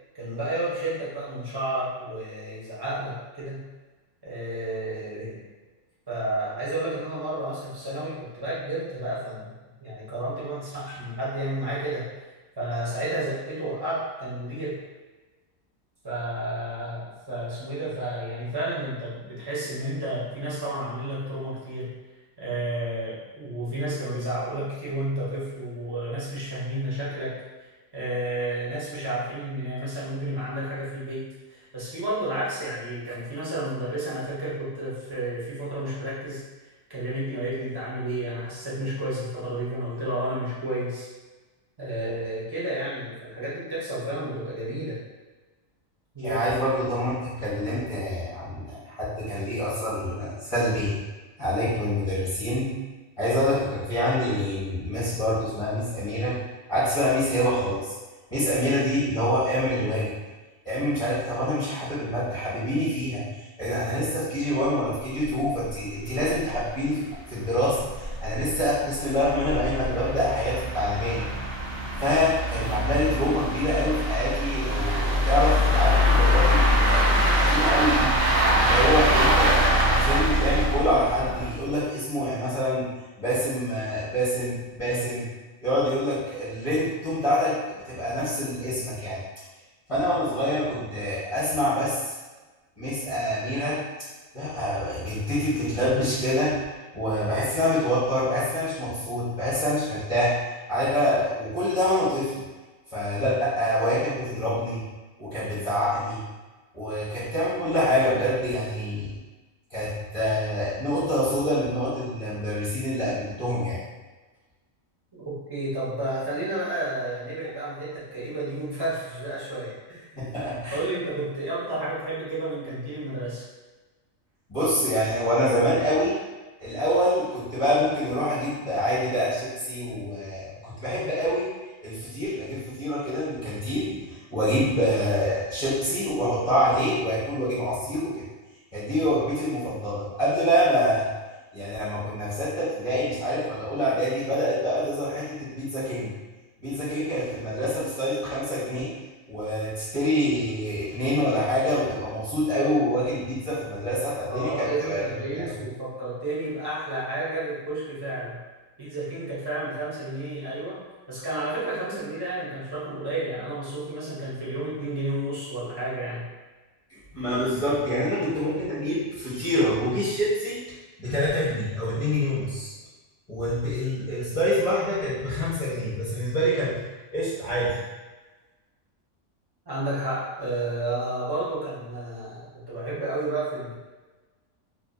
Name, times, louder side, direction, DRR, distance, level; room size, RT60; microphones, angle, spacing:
voice 1, 0.1-3.7 4.2-5.4 6.1-9.5 9.8-12.1 12.6-14.8 16.0-21.9 22.4-27.4 27.9-36.4 36.9-41.1 41.8-45.0 46.1-46.4 115.1-120.1 120.7-123.4 154.2-158.4 158.8-166.2 179.7-183.7, right 1 dB, 20° right, -9 dB, 0.7 m, -31 dB
voice 2, 46.2-51.0 51.4-52.7 53.2-57.9 58.3-60.1 60.6-71.3 72.0-78.1 78.6-85.3 85.6-89.2 89.9-92.1 92.8-93.9 94.3-100.4 100.7-102.5 102.9-104.8 105.2-106.2 106.7-109.1 109.7-113.8 120.2-120.8 124.5-126.2 126.6-131.5 131.8-138.2 138.7-141.1 141.5-146.1 146.6-148.9 149.3-155.0 155.3-155.6 167.1-170.6 171.0-172.7 173.3-176.8 177.1-177.8, equal, 25° left, -12 dB, 1.1 m, -26 dB
sound 1, 65.3-65.4 65.6-65.7 66.2-66.3 66.6-66.7 67.3-81.7, equal, 60° right, 0.7 m, -23 dB
2.7 x 2.4 x 2.5 m, 1.2 s
omnidirectional pair, 1.4 m